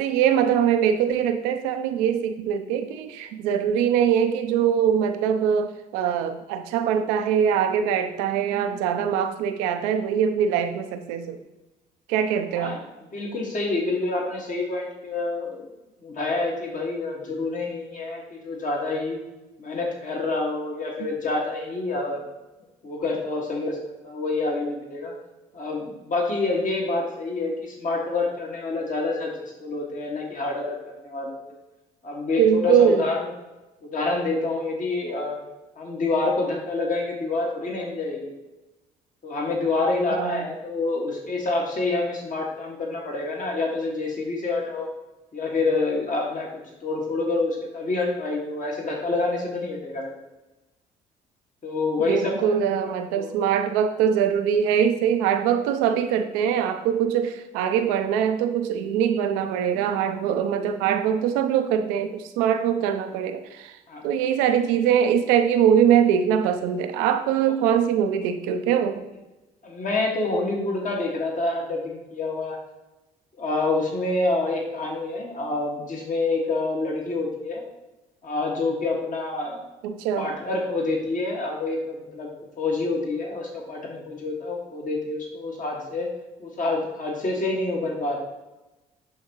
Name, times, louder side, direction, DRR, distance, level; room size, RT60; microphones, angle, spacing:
voice 1, 0.0-11.4 12.1-12.8 32.4-33.1 40.1-40.5 52.1-63.8 64.0-69.0 79.8-80.3, right 8 dB, 85° right, 7 dB, 0.5 m, -22 dB
voice 2, 13.1-15.7 16.0-19.2 19.6-22.3 22.8-23.8 24.0-25.1 25.5-31.4 32.0-33.3 33.8-35.4 35.8-38.3 39.2-44.9 45.3-50.0 51.6-52.6 53.1-53.3 63.9-64.1 69.6-72.6 73.4-77.6 78.2-79.6 80.2-82.3 82.6-86.1 86.4-88.2, left 3 dB, 45° left, -1 dB, 1.8 m, -27 dB
10.5 x 3.6 x 3.0 m, 1.0 s
hypercardioid pair, 55°, 18 cm